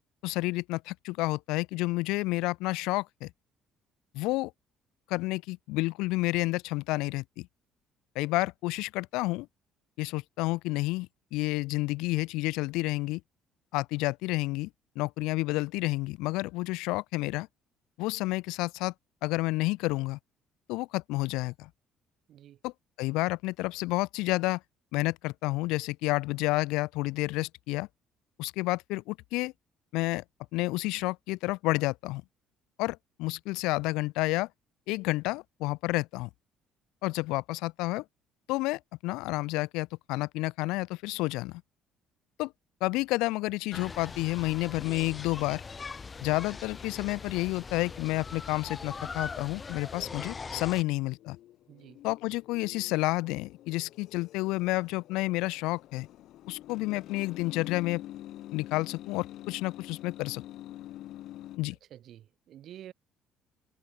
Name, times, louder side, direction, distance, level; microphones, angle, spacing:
voice 1, 0.2-3.3 4.1-4.5 5.1-7.5 8.2-9.5 10.0-13.2 13.7-14.7 15.0-17.5 18.0-18.9 19.2-20.2 20.7-21.7 22.6-22.7 23.0-24.6 24.9-27.9 28.4-29.5 29.9-30.2 30.5-32.2 32.8-34.5 34.9-36.3 37.0-38.0 38.5-41.5 42.4-42.5 42.8-45.6 46.2-51.4 52.0-56.1 56.5-58.0 58.5-60.4 61.6-61.8, left 21 dB, 90° left, 0.4 m, -30 dB
sound 1, 43.7-50.8, left 4 dB, 25° left, 2.3 m, -41 dB
sound 2, 50.1-61.6, left 14 dB, 70° left, 4.1 m, -47 dB
voice 2, 51.7-52.0 61.9-62.9, right 11 dB, 60° right, 5.1 m, -49 dB
cardioid pair, 110°, 0 cm